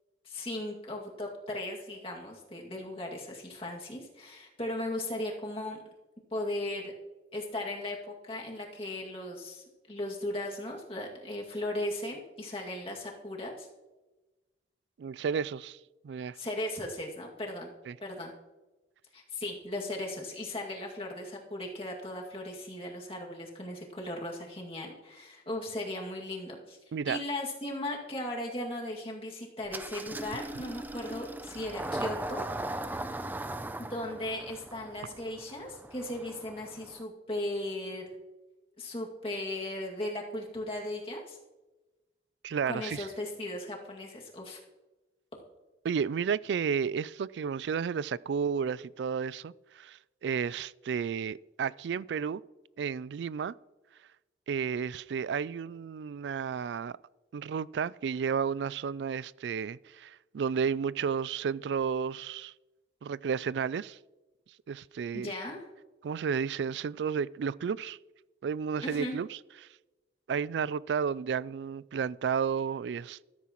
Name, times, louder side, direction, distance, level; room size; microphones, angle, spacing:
voice 1, 0.2-5.8 6.3-6.9 7.3-13.7 16.3-17.7 18.0-18.3 19.1-26.8 27.1-32.4 32.9-33.0 33.8-38.1 38.8-41.4 42.7-44.6 65.1-65.7 68.8-69.2, left 1 dB, 30° left, 2.2 m, -37 dB
voice 2, 15.0-15.8 16.0-16.4 17.9-18.0 26.9-27.2 42.4-43.1 45.8-52.4 52.8-53.5 54.5-57.0 57.3-62.5 63.0-64.0 64.7-65.3 66.0-68.0 68.4-69.4 70.3-73.2, right 6 dB, 80° right, 0.3 m, -32 dB
Engine starting, 29.7-37.0, right 1 dB, 10° right, 0.4 m, -39 dB
14.0 x 13.5 x 3.0 m
head